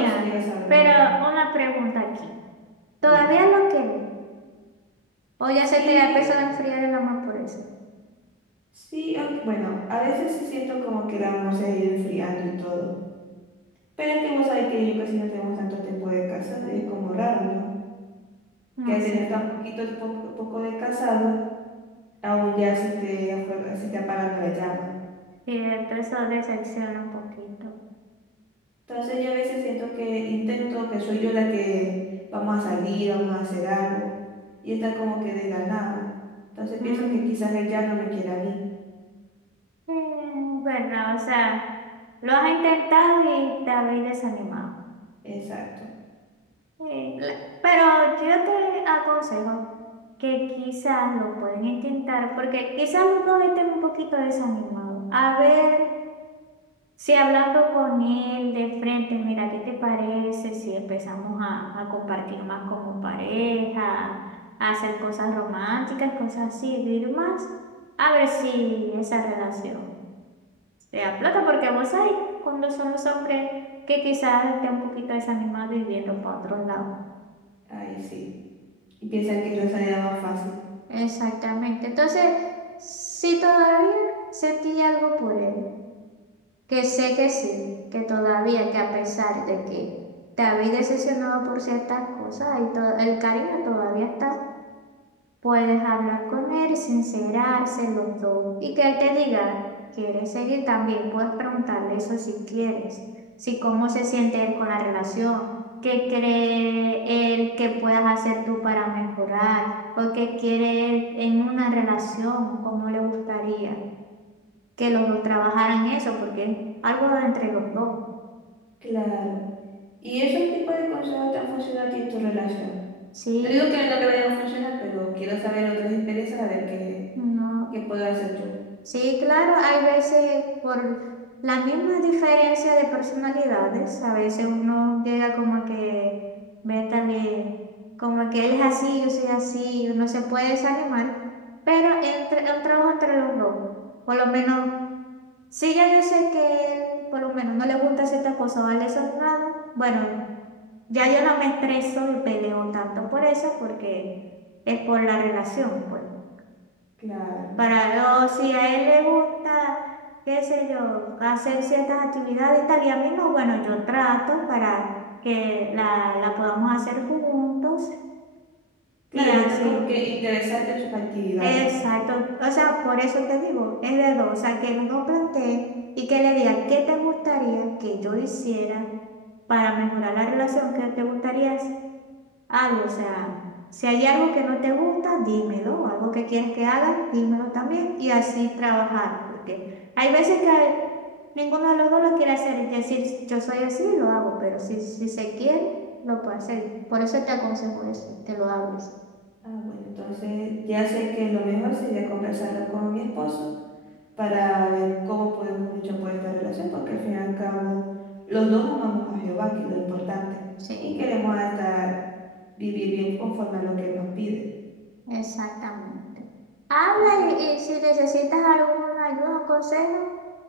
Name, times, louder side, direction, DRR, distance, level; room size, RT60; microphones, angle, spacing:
voice 1, 0.0-1.1 3.1-3.2 5.7-6.4 8.9-12.9 14.0-17.7 18.9-20.1 20.4-21.4 22.2-24.9 28.9-31.9 32.3-34.1 34.6-36.1 36.6-38.6 45.2-45.9 77.7-78.2 79.1-80.6 118.8-119.4 120.0-122.8 123.4-127.0 127.7-128.5 157.0-157.6 169.1-171.9 199.4-203.5 204.2-207.8 208.3-210.4 210.8-212.0 212.6-214.4 216.9-217.3, equal, 5° right, -7 dB, 2.2 m, -26 dB
voice 2, 0.7-2.3 3.0-4.1 5.4-7.7 18.8-19.4 25.5-27.8 36.8-37.4 39.9-41.6 42.2-44.7 46.8-47.3 47.6-49.6 50.2-55.9 57.0-64.2 64.6-67.4 68.0-69.9 70.9-73.5 73.9-76.9 80.9-82.3 82.8-85.7 86.7-87.6 87.9-89.9 90.4-94.4 95.4-99.6 100.0-102.9 103.4-105.4 105.8-109.7 110.0-113.8 114.8-118.0 123.1-123.7 127.2-127.8 128.9-131.0 131.4-136.1 136.6-137.5 138.0-141.1 141.7-143.6 144.1-144.7 145.6-150.2 150.9-154.1 154.7-156.0 157.6-159.7 160.3-164.9 165.2-167.8 169.1-169.8 171.4-175.6 176.0-178.9 179.5-181.6 182.5-183.4 183.8-189.6 190.0-190.7 191.4-195.7 196.0-198.8 210.7-211.1 215.1-216.2 216.7-220.1, right 2 dB, 55° right, 3 dB, 0.8 m, -22 dB
9.9 x 5.2 x 4.0 m, 1.4 s
head